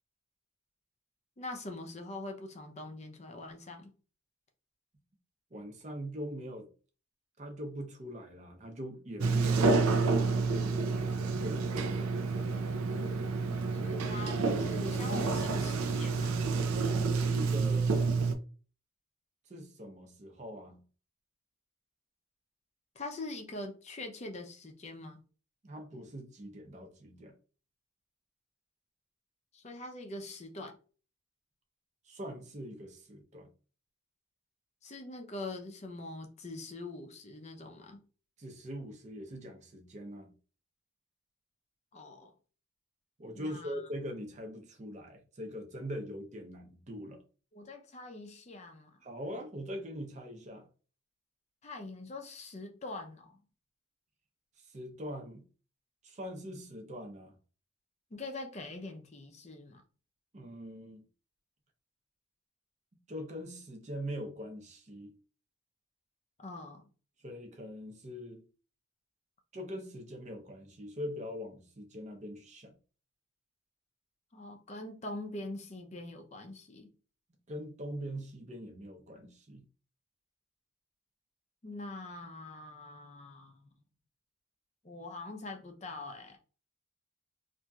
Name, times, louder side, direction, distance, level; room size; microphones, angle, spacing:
voice 1, 1.4-3.9 13.7-16.5 23.0-25.2 29.5-30.8 34.8-38.0 41.9-42.3 43.3-43.9 47.5-49.0 51.6-53.4 58.1-59.8 66.4-66.8 74.3-76.9 81.6-83.7 84.8-86.4, left 2 dB, 30° left, 0.5 m, -43 dB
voice 2, 5.5-6.7 7.4-12.5 16.7-18.0 19.5-20.8 25.6-27.3 32.0-33.5 38.4-40.3 43.2-47.2 49.0-50.7 54.6-55.4 56.0-57.4 60.3-61.1 63.1-65.1 67.2-68.5 69.5-72.7 77.5-79.6, equal, 35° right, 0.5 m, -42 dB
Sliding door, 9.2-18.4, right 4 dB, 90° right, 0.4 m, -29 dB
2.8 x 2.6 x 2.3 m
head